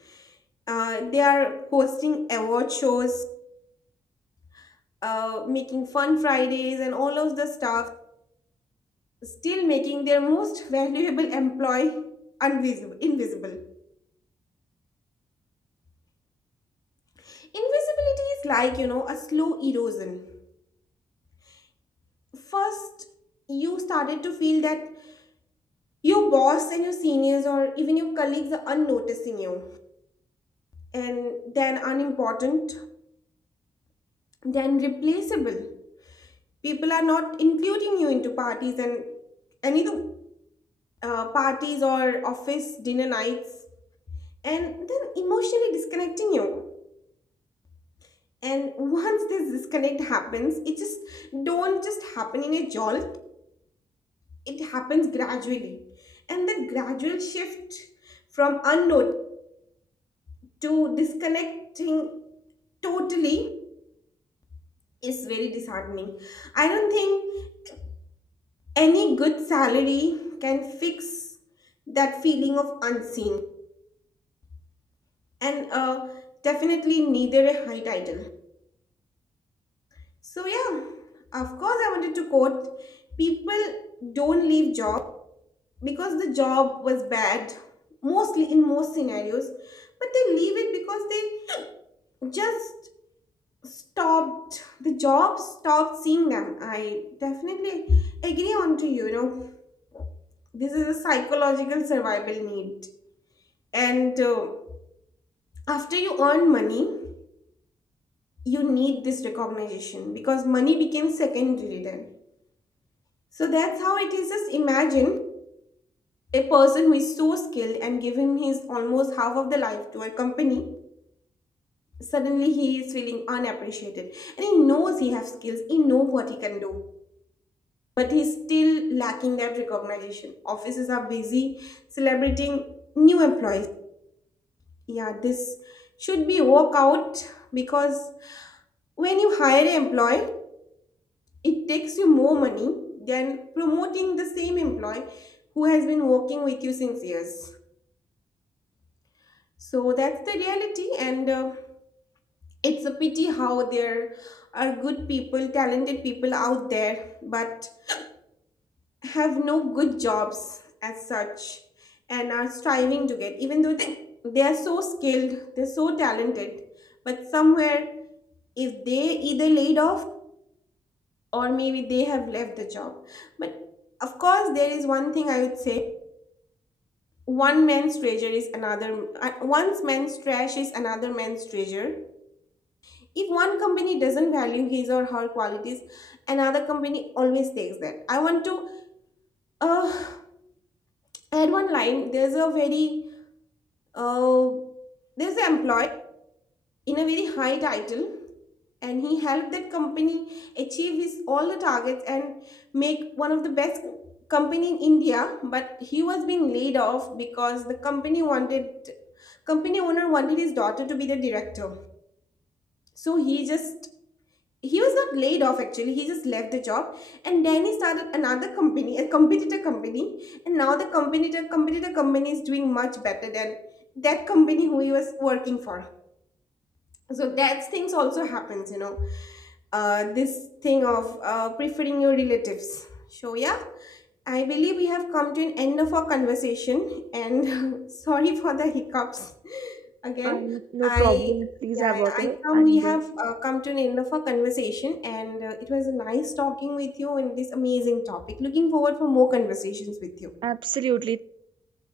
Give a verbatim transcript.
Uh, they are hosting award shows, uh, making fun Fridays, and all of the stuff, still making their most valuable employee invisible. invisible. Invisibility is like, you know, a slow erosion. First, you started to feel that your boss and your seniors or even your colleagues are unnoticing you, and then unimportant, then replaceable. People are not including you into parties and any uh, parties or office dinner nights, and then emotionally disconnecting you. And once this disconnect happens, it just don't just happen in a jolt, it happens gradually. And that gradual shift from unknown to disconnecting totally is very disheartening. I don't think any good salary can fix that feeling of unseen, and uh, definitely neither a high title. So yeah, of course I wanted to quote, people don't leave job because the job was bad, mostly in most scenarios, but they leave it because they just stopped, the job stopped seeing them. I definitely agree on to you, you know. This is a psychological survival need. And uh, after you earn money, you need this recognition because money became secondary then. So that's how it is. Just imagine a person who is so skilled and give him his almost half of the life to a company. Suddenly he is feeling unappreciated, and he knows he has skills, he knows what he can do, but he's still lacking that recognition. Offices are busy celebrating new employees. Yeah, this should be work out, because when you hire an employee, it takes you more money than promoting the same employee who has been working with you since years. So that's the reality, and uh, it's a pity how there are good people, talented people out there, but have no good jobs as such and are striving to get, even though they, they are so skilled, they're so talented, but somewhere if they either laid off or maybe they have left the job. But of course, there is one thing I would say, one man's treasure is another, uh, one man's trash is another man's treasure. If one company doesn't value his or her qualities, another company always takes that. I want to uh, add one line. There's a very uh, there's an employee in a very high title, and he helped that company achieve his all the targets and make one of the best company in India. But he was being laid off because the company wanted company owner wanted his daughter to be the director. So he just he was not laid off actually, he just left the job, and then he started another company, a competitor company, and now the competitor competitor company is doing much better than that company who he was working for. So that things also happens, you know, uh, this thing of uh, preferring your relatives. So yeah, I believe we have come to an end of our conversation, and sorry for the hiccups again. Um, no I problem. Please have yeah, I water. come we And uh, have uh, come to an end of our conversation, and uh, it was nice talking with you in this amazing topic. Looking forward for more conversations with you. absolutely.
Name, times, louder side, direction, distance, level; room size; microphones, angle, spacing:
voice 1, 0.7-3.2 4.6-4.7 5.0-7.9 9.2-12.1 12.4-13.7 17.3-20.3 22.5-22.9 23.5-24.9 26.0-29.7 30.9-32.8 34.4-35.8 36.6-39.2 39.6-40.2 41.0-43.6 44.4-46.7 48.4-53.2 54.5-55.8 56.3-59.1 60.6-62.2 62.8-63.5 65.0-67.8 68.7-71.2 71.9-73.4 75.4-78.3 80.4-81.0 81.3-85.0 85.8-87.6 88.0-91.7 92.2-92.8 93.6-99.5 99.9-100.0 100.5-102.9 103.7-104.7 105.7-107.1 108.4-112.1 113.4-115.2 116.3-120.8 122.1-126.9 128.0-132.7 132.9-133.7 134.9-138.6 139.0-140.3 141.4-147.5 149.6-151.6 152.6-158.1 159.0-161.6 162.1-166.6 167.0-168.0 168.6-170.0 171.3-173.6 174.0-175.8 177.3-182.0 182.9-188.8 189.6-190.2 191.3-193.2 193.9-194.7 195.2-195.9 196.9-198.3 198.8-204.0 204.3-208.9 209.2-211.8 213.0-213.8 214.6-223.6 224.0-225.9 227.1-232.9 233.1-234.0 234.3-239.8 240.0-241.3 241.7-250.3, left 3 dB, 45° left, 1.7 m, -25 dB
voice 2, 240.2-243.0 250.4-251.2, right 9 dB, 65° right, 0.4 m, -26 dB
17.5 x 7.3 x 4.0 m
cardioid pair, 85°, 9 cm